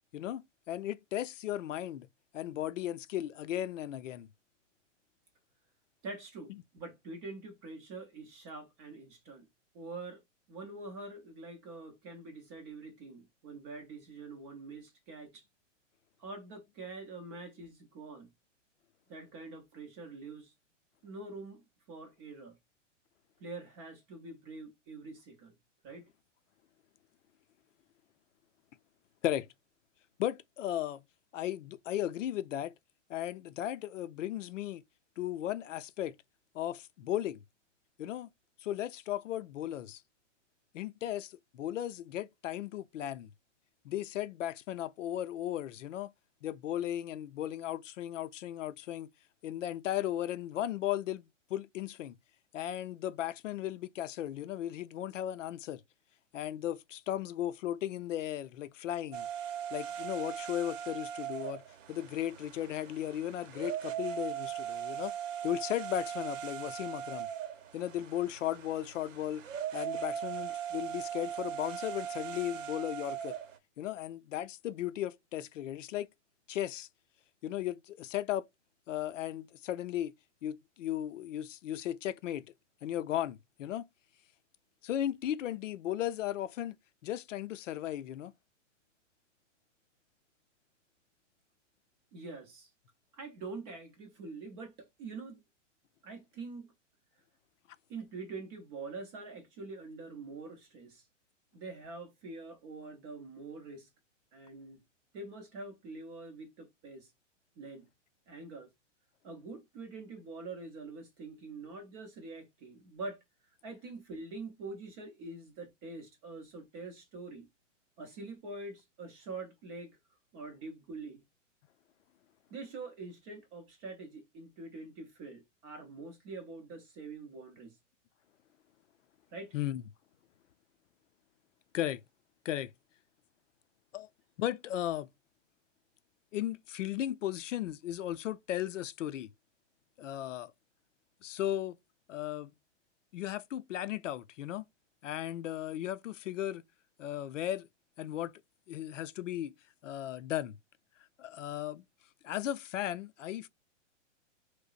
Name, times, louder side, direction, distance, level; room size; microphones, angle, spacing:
voice 1, 0.1-2.1 2.3-4.3 29.2-29.5 30.2-31.0 31.3-32.7 33.1-34.8 35.2-36.2 36.5-37.4 38.0-38.3 38.6-40.0 40.7-43.3 43.8-46.1 46.4-49.1 49.4-52.2 52.5-55.8 56.3-59.3 59.7-61.6 61.9-65.1 65.4-67.3 67.7-69.4 69.7-73.4 73.8-76.1 76.5-76.9 77.4-78.5 78.9-80.1 80.4-82.5 82.8-83.9 84.8-86.7 87.0-88.3 129.5-129.8 131.7-132.0 132.4-132.7 133.9-134.1 134.4-135.1 136.3-139.3 140.0-140.5 141.2-141.8 142.1-142.5 143.1-144.6 145.0-146.6 147.0-147.7 148.0-148.3 148.7-149.5 149.8-150.6 151.2-151.8 152.2-153.5, left 12 dB, 80° left, 0.5 m, -36 dB
voice 2, 6.0-9.5 9.7-10.2 10.5-15.4 16.2-18.3 19.1-20.5 21.0-22.6 23.4-25.6 25.8-26.1 92.1-92.7 93.1-95.4 96.0-96.7 97.9-101.0 101.5-103.9 104.3-104.8 105.1-107.1 107.6-107.9 108.3-108.7 109.2-113.2 113.6-117.5 118.0-120.0 120.3-121.2 122.5-127.8 129.3-129.6, right 3 dB, 20° right, 0.6 m, -45 dB
sound 1, 59.1-73.6, right 9 dB, 80° right, 0.7 m, -39 dB
4.9 x 2.0 x 2.4 m
hypercardioid pair, 155°, 37 cm